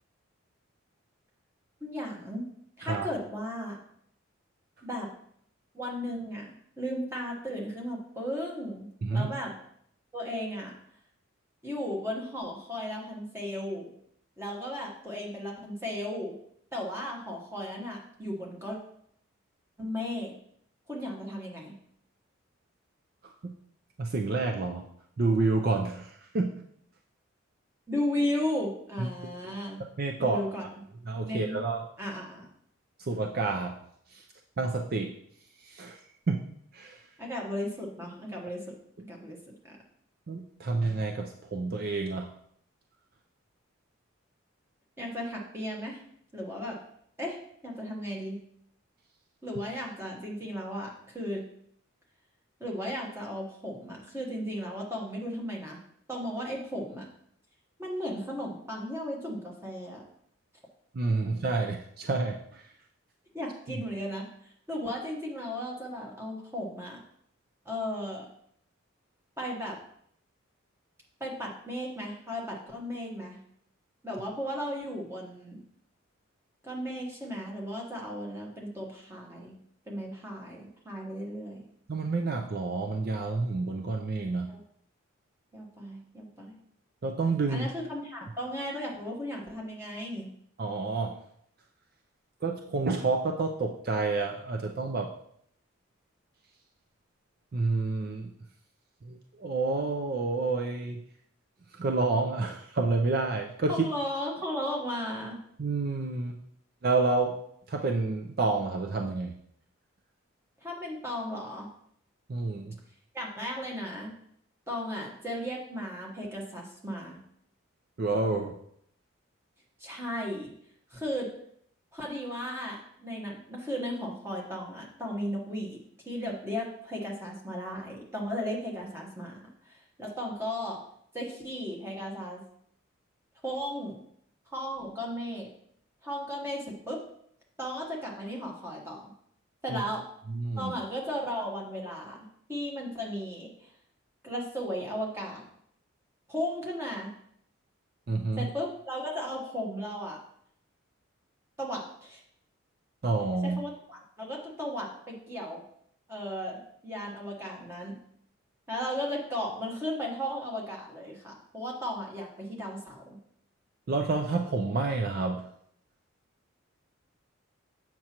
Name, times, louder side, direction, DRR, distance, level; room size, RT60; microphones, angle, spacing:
voice 1, 1.8-2.5 2.8-3.8 4.8-5.1 5.7-6.5 6.8-9.5 10.1-10.7 11.6-13.9 14.4-16.4 16.7-18.8 19.8-20.3 20.9-21.7 27.9-29.8 30.2-30.7 31.2-31.6 32.0-32.5 37.2-38.7 39.1-39.8 45.0-46.0 46.3-46.8 47.2-47.4 47.6-48.4 49.4-51.4 52.6-55.8 56.1-57.1 57.8-60.0 63.3-64.3 64.7-67.0 67.6-68.3 69.4-69.8 71.2-73.4 74.0-75.6 76.6-79.6 79.9-81.6 85.5-86.6 87.5-90.3 103.7-105.4 110.6-111.7 113.1-114.1 114.7-117.2 119.8-120.5 120.9-121.3 121.9-125.8 126.0-130.8 131.1-132.4 133.4-134.0 134.5-135.5 136.0-137.0 137.6-139.0 139.6-140.0 140.6-143.7 144.2-145.4 146.3-147.1 148.4-150.2 151.6-152.2 153.4-155.6 156.1-158.0 158.7-163.2, equal, 10° right, -1 dB, 1.2 m, -35 dB
voice 2, 24.0-24.9 25.2-26.6 29.0-29.1 29.4-29.5 30.0-30.4 31.1-31.9 33.0-33.8 34.1-34.3 34.6-35.2 35.6-36.5 36.7-37.1 40.3-42.3 60.9-62.7 81.9-84.5 87.0-87.7 90.6-91.2 92.4-95.1 97.5-98.3 99.0-101.0 101.7-103.9 105.6-106.4 106.8-107.4 107.7-109.3 112.3-112.8 118.0-118.6 139.7-139.8 140.3-140.7 148.1-148.5 153.0-153.6 163.9-165.5, right 3 dB, 45° right, 3 dB, 0.4 m, -29 dB
7.6 x 5.9 x 2.9 m, 0.69 s
head